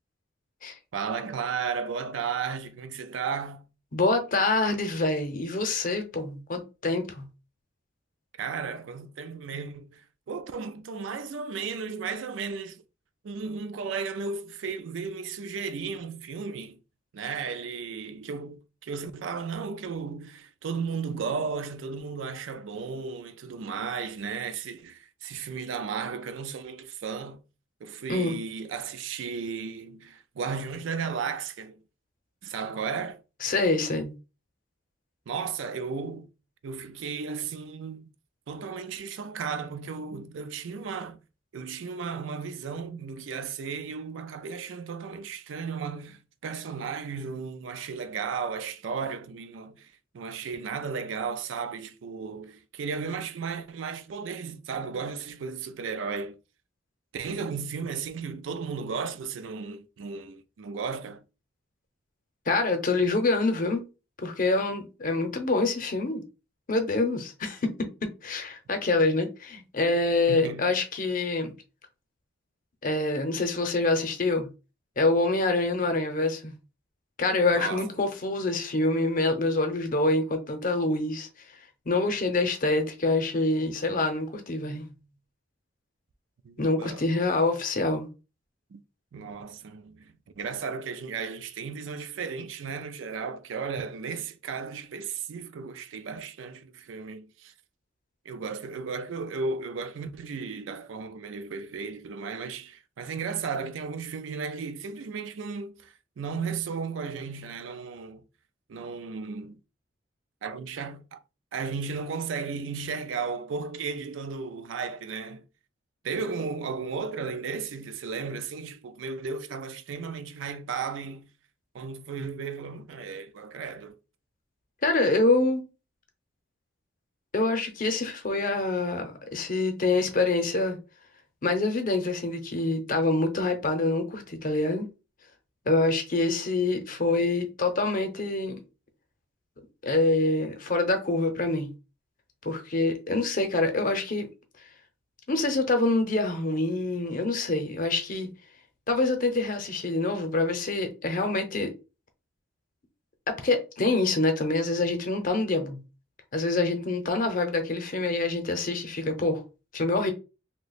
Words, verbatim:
Fala, Clara, boa tarde, como é que você tá? Boa tarde, velho. E você, pô? Quanto tempo? Cara, quanto tempo mesmo? Pô, tô, tô mais ou menos, mais ou menos. Um, um colega meu veio, veio me sugerir um filme, né? Ele, que eu, que eu sempre falava, não, que eu, todo mundo gosta, todo mundo acha bom e tudo mais, né? Esse, esses filmes da Marvel que eu não sou muito fã. Eu Hum, fui assistir Guardiões da Galáxia, sabe qual é? sei, sei. Nossa, eu, eu fiquei assim totalmente chocado, porque eu, eu tinha uma, eu tinha uma, uma visão do que ia ser e eu acabei achando totalmente estranho. Uma, os personagens eu não achei legal, a história eu também não, não achei nada legal, sabe? Tipo, queria ver mais, mais, mais poder, sabe? Eu gosto dessas coisas de super-herói. Tem algum filme assim que todo mundo gosta e você não, não, não gosta? Cara, eu tô lhe julgando, viu? Porque é, um- é muito bom esse filme. Meu Deus. Aquelas, né? É, eu acho que. É, não sei se você já assistiu. É o Homem-Aranha no Aranhaverso. Cara, eu acho muito Nossa. confuso esse filme. me- Meus olhos doem com tanta luz. Não gostei da estética. Achei. Sei lá, não curti, velho. Não curti real oficial. Nossa, engraçado que a gente, a gente tem visões diferentes, né, no geral, porque olha, nesse caso específico eu gostei bastante do filme. Eu gosto, eu gosto, eu, eu gosto muito de, da forma como ele foi feito e tudo mais, mas, mas é engraçado que tem alguns filmes, né, que simplesmente não, não ressoam com a gente, né, não, não, a gente, a, a gente não consegue enxergar o porquê de todo o hype, né? Teve algum, algum outro além desse que se lembra assim? Tipo, meu Deus, estava extremamente hypado e quando foi ver, falou, é, credo. Cara, eu. Eu acho que esse foi a. Esse tem a experiência mais evidente, assim, de que tava muito hypado, eu não curti, tá ligado? Eu acho que esse foi totalmente é, fora da curva pra mim. Porque, eu não sei, cara, eu acho que. Não sei se eu tava num dia ruim, eu não sei. Eu acho que. Talvez eu tente reassistir de novo pra ver se é realmente. É porque tem isso, né, também. Às vezes a gente não tá no dia bom. Às vezes a gente não tá na vibe daquele filme aí a gente assiste e fica, pô, filme é horrível.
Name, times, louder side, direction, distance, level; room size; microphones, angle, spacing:
voice 1, 0.9-3.6 8.4-12.8 13.2-16.8 17.1-27.4 27.8-31.8 32.4-33.2 35.3-36.3 36.6-38.1 38.5-41.2 41.5-56.4 57.1-61.2 70.3-70.7 77.5-78.0 86.4-87.0 88.7-88.8 89.1-97.5 98.3-108.2 108.7-109.6 110.4-111.2 111.5-115.5 116.0-121.3 121.7-124.0, right 5 dB, 80° right, 0.4 m, -34 dB
voice 2, 3.9-7.2 28.1-28.4 33.4-34.1 62.5-63.8 64.2-66.2 66.7-71.5 72.8-74.5 75.0-76.5 77.2-81.3 81.9-84.9 86.6-88.1 124.8-125.6 127.3-130.8 131.4-134.9 135.7-138.6 139.8-141.7 142.4-144.3 145.3-148.3 148.9-151.7 153.3-155.8 156.3-159.4 159.7-160.1, left 2 dB, 45° left, 0.7 m, -26 dB
2.8 x 2.2 x 4.0 m
head